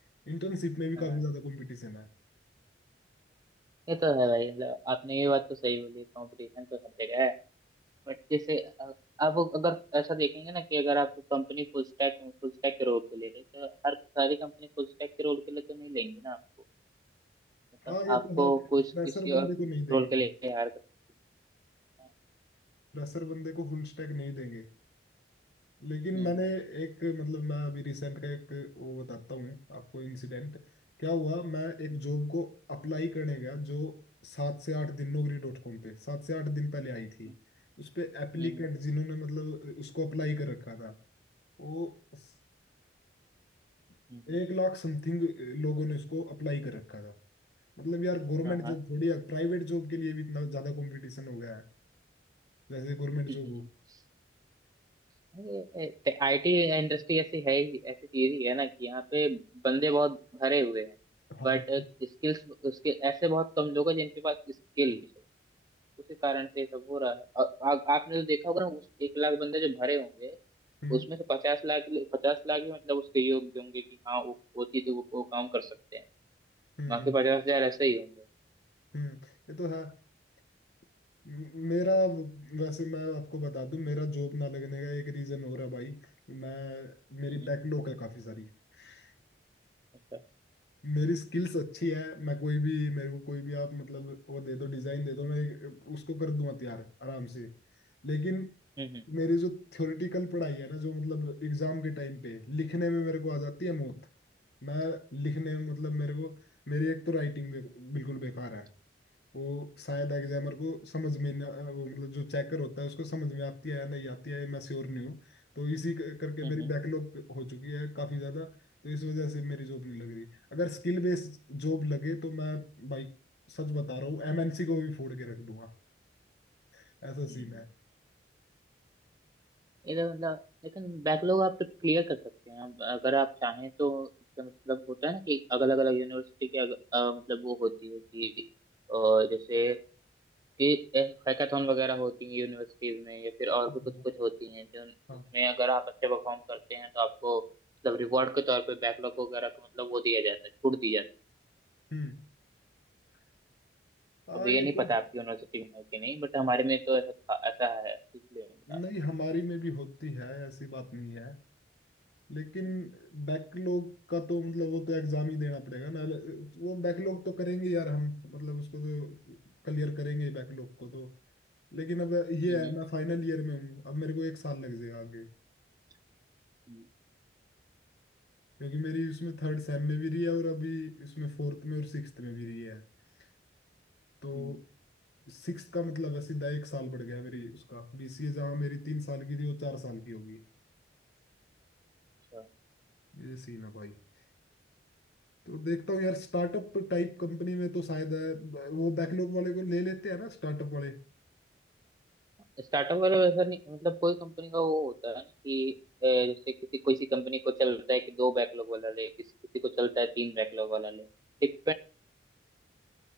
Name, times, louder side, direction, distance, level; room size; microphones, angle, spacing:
voice 1, 0.3-2.1 17.8-18.5 18.9-20.1 22.9-24.7 25.8-30.6 31.0-37.3 37.8-40.9 41.6-42.2 44.3-47.1 47.8-51.7 52.7-53.6 61.3-61.8 70.8-71.0 76.8-77.1 78.9-79.9 81.2-86.0 86.3-88.5 88.8-89.1 90.8-97.5 98.0-98.5 99.1-104.0 104.6-106.4 106.7-108.7 109.3-115.2 115.5-118.5 118.8-123.1 123.5-125.7 126.7-127.6 143.7-143.8 145.1-145.2 151.9-152.2 154.3-154.9 158.7-161.4 162.3-169.4 169.6-171.1 171.7-175.3 178.6-182.8 184.2-184.6 185.3-190.4 193.1-193.9 195.5-201.0, left 2 dB, 65° left, 1.6 m, -34 dB
voice 2, 3.9-7.4 8.1-8.9 9.2-16.4 17.9-18.9 19.3-19.5 19.9-20.7 22.0-22.1 26.2-26.3 38.4-38.6 44.1-44.2 48.6-48.7 53.3-53.4 55.3-60.9 61.4-64.4 64.8-65.0 66.2-70.4 70.9-76.0 76.9-78.1 90.1-90.2 98.8-99.0 116.4-116.7 129.8-130.4 130.8-132.2 132.5-134.1 134.4-138.5 138.9-139.8 140.6-144.9 145.3-147.5 147.8-150.4 150.6-151.1 154.3-158.0 158.3-158.8 176.7-176.8 184.3-184.6 192.3-192.5 202.6-205.7 206.0-209.1 209.5-211.1 211.4-211.7, right 2 dB, 20° right, 0.6 m, -30 dB
12.5 x 5.0 x 7.2 m
head